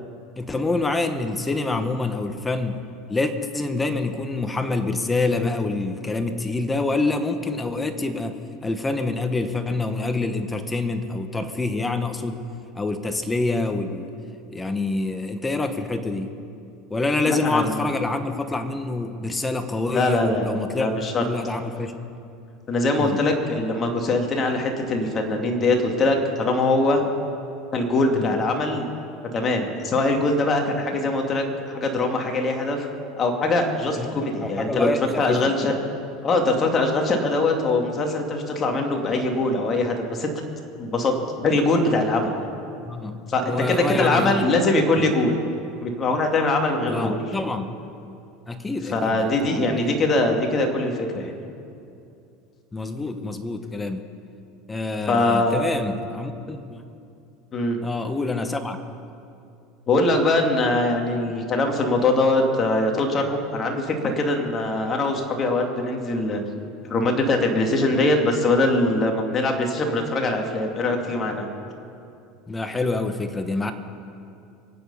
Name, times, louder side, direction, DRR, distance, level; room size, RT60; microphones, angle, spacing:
voice 1, 0.4-2.8 3.1-12.4 12.7-14.1 14.5-16.3 16.9-20.9 21.2-22.0 23.0-23.2 28.1-28.4 34.0-35.5 42.9-43.2 43.4-44.5 46.9-47.7 48.5-49.6 52.7-54.0 54.7-56.8 57.8-58.8 72.5-73.7, left 3 dB, 15° left, 8 dB, 1.1 m, -26 dB
voice 2, 17.3-17.9 19.9-20.5 20.7-21.2 22.7-27.0 27.7-28.9 29.3-32.9 33.2-34.9 35.2-35.7 36.2-40.3 40.8-42.3 43.3-45.4 45.8-47.2 48.9-51.3 55.1-55.6 57.5-57.8 59.9-66.4 66.8-71.4, left 2 dB, 30° left, 2 dB, 2.4 m, -22 dB
24.0 x 9.3 x 5.6 m, 2.5 s
supercardioid pair, 120°, 0 cm